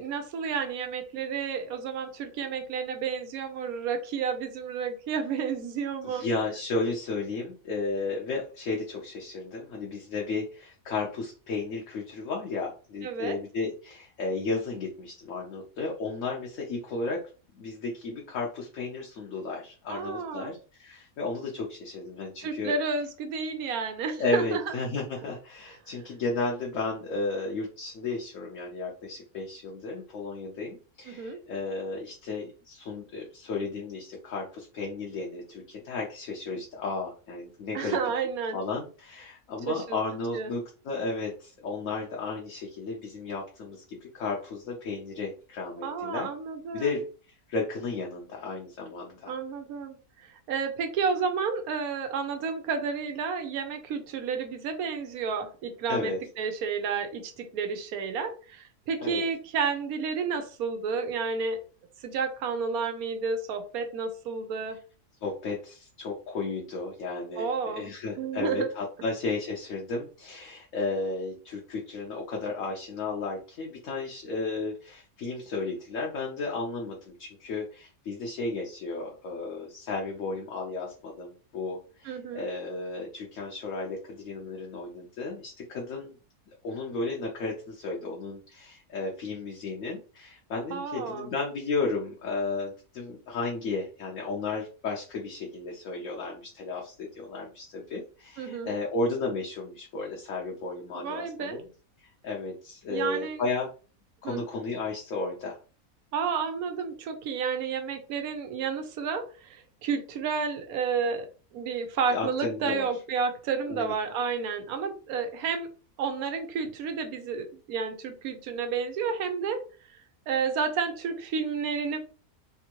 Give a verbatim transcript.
Nasıl yani yemekleri o zaman Türk yemeklerine benziyor mu? Rakıya, bizim rakıya benziyor mu? Ya, şöyle söyleyeyim, eee, ve şeye de çok şaşırdım. Hani, bizde bir karpuz peynir kültürü var ya, bi eee, Evet. bir de, eee, yazın gitmiştim Arnavutluğa. Onlar mesela ilk olarak bizdeki gibi karpuz peynir sundular, Arnavutlar A! ve onda da çok şaşırdım. Hani, çünkü Türklere özgü değil yani. Evet. Çünkü genelde ben, eee, yurt dışında yaşıyorum, yani, yaklaşık beş yıldır Polonya'dayım. Hı hı. Eee, işte, sun eee, söylediğimde, işte, karpuz peynir yenir Türkiye'de. Herkes şaşırıyor, işte, "A! Yani, ne garip bir tat." Aynen. falan. Ama Şaşırtıcı. Arnavutluk'ta evet, onlar da aynı şekilde bizim yaptığımız gibi karpuzla peyniri ikram A! ettiler. Bir Anladım. de rakının yanında aynı zamanda. Anladım. Eee, peki o zaman, eee, anladığım kadarıyla yemek kültürleri bize benziyor, ikram Evet, ettikleri şeyler, içtikleri şeyler. Peki evet. kendileri nasıldı? Yani sıcakkanlılar mıydı? Sohbet nasıldı? Sohbet çok koyuydu, yani, O! evet, hatta şeye şaşırdım, eee, Türk kültürüne o kadar aşinalar ki bir tane ş eee, film söylediler. Ben de anlamadım çünkü bizde şey geçiyor, eee, "Selvi Boylum Al Yazmalım." Bu, Hı hı. eee, Türkan Şoray'la Kadir İnanır'ın oynadığı. İşte, kadın onun, böyle, nakaratını söyledi, onun, eee, film müziğinin. Ben dedim ki, dedim, A! "Ben biliyorum." Eee, dedim, "Hangi?" Yani onlar başka bir şekilde söylüyorlarmış, telaffuz ediyorlarmış tabii. Hı hı. Eee, orada da meşhurmuş bu arada "Selvi Boylum Al Vay be! Yazmalım." Evet, eee, Yani bayağı konu Hı. konuyu açtı orada. A, anladım, çok iyi. Yani yemeklerin yanı sıra kültürel, eee, bir Bir farklılık aktarım da da yok, var. bir aktarım da Evet, var. Aynen ama, eee, hem onların kültürü de bizi yani Türk kültürüne benziyor hem de, eee, zaten Türk filmlerini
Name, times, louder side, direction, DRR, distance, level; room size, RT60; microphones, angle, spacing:
voice 1, 0.0-6.2 13.0-13.4 19.9-20.5 22.4-24.8 31.1-31.4 37.7-38.6 39.7-40.5 45.8-46.9 49.3-61.6 62.0-64.8 67.4-68.7 82.0-82.5 90.7-91.3 98.4-98.7 100.9-101.6 102.9-103.5 104.2-104.4 106.1-115.7 116.0-119.6 120.3-122.0, right 5 dB, 80° right, 7 dB, 1.2 m, -31 dB
voice 2, 6.0-17.2 17.6-22.8 24.2-38.0 38.5-46.3 46.7-47.0 47.5-49.3 55.9-56.2 59.0-59.2 65.2-86.1 86.6-101.7 102.0-103.7 104.2-105.6 112.1-112.9 113.7-113.9, left 3 dB, 65° left, -1 dB, 1.1 m, -33 dB
3.4 x 2.7 x 2.9 m, 0.37 s
omnidirectional pair, 1.5 m